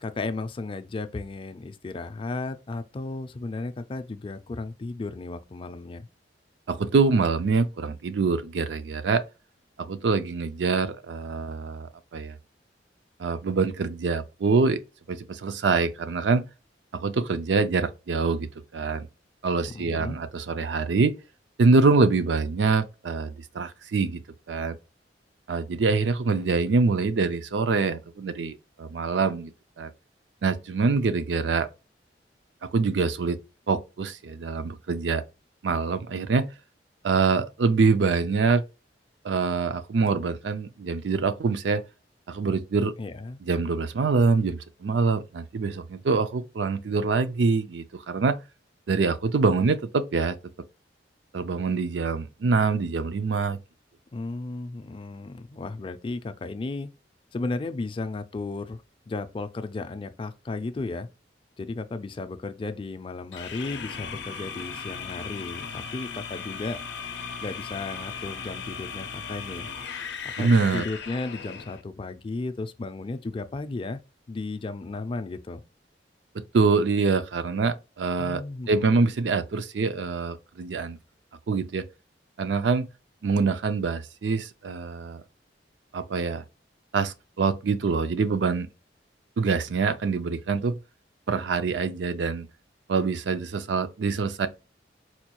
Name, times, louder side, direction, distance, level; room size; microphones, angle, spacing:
voice 1, 0.0-6.1 19.7-20.2 43.0-43.4 54.1-56.9 57.3-61.1 61.6-66.8 67.4-69.7 70.4-74.0 74.3-75.6 78.2-79.1, left 3 dB, 30° left, 0.3 m, -34 dB
voice 2, 6.7-9.2 9.8-12.4 13.2-14.8 15.1-16.4 16.9-19.1 19.4-21.1 21.6-24.2 24.5-24.8 25.5-29.5 29.8-29.9 30.4-31.7 32.7-33.4 33.7-35.2 35.6-36.5 37.0-38.6 39.2-41.8 42.3-42.9 43.5-48.4 48.9-50.4 51.3-53.6 70.4-70.8 76.3-78.4 78.7-81.0 81.5-81.8 82.4-82.9 83.2-85.2 85.9-86.4 86.9-88.7 89.4-90.7 91.3-92.5 92.9-94.5, right 4 dB, 85° right, 0.4 m, -25 dB
sound 1, 63.3-71.8, left 6 dB, 80° left, 0.5 m, -37 dB
4.3 x 2.3 x 2.9 m
head